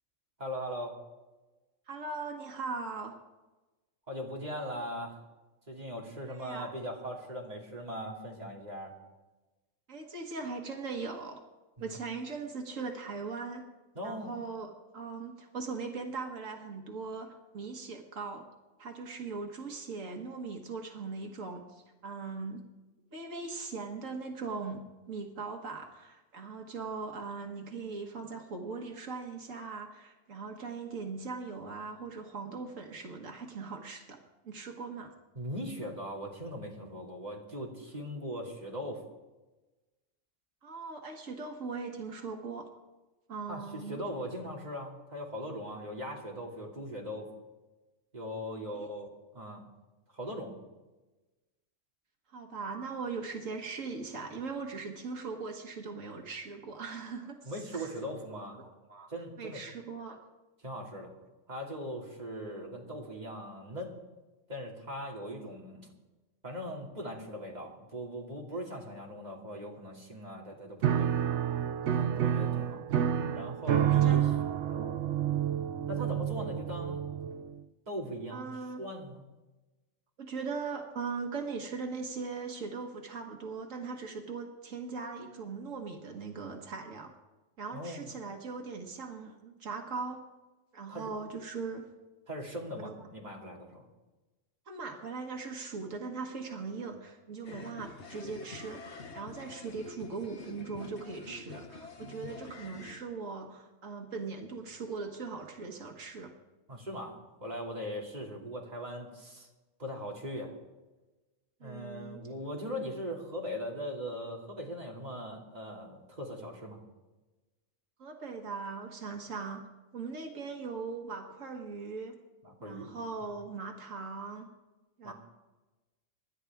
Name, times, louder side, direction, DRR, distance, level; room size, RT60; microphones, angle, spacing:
voice 1, 0.4-0.9 4.1-5.2 5.7-8.9 11.8-12.0 13.9-14.3 35.3-39.0 43.5-47.3 48.1-49.7 50.1-50.6 57.4-58.7 59.1-59.6 60.6-61.1 61.5-64.0 64.5-65.9 66.4-71.1 71.9-72.8 73.3-74.3 74.7-74.9 75.9-77.1 77.9-78.5 78.8-79.2 87.7-88.1 90.9-91.1 92.3-93.8 102.0-102.3 106.7-109.5 109.8-110.5 111.6-116.8 122.4-122.9 125.0-125.1, equal, 35° right, -2 dB, 2.6 m, -40 dB
voice 2, 1.9-3.1 6.3-6.7 9.9-11.4 11.8-13.6 14.0-18.5 18.8-22.6 23.1-34.2 34.5-35.1 40.6-42.7 43.3-44.0 48.7-48.9 52.3-58.0 58.6-59.1 59.4-60.2 65.3-65.5 73.9-74.3 74.7-74.9 78.3-78.8 80.2-87.1 87.6-90.2 90.7-91.9 92.8-93.1 94.7-106.3 111.6-112.2 118.0-119.6 119.9-122.1 122.6-124.5 125.0-125.1, right 4 dB, 85° right, 3 dB, 1.8 m, -40 dB
Piano, 70.8-77.6, right 9 dB, 70° right, 0.9 m, -29 dB
sound 1, 97.4-103.0, left 3 dB, 60° left, 1.4 m, -47 dB
25.5 x 11.0 x 3.6 m, 1.1 s
omnidirectional pair, 1.3 m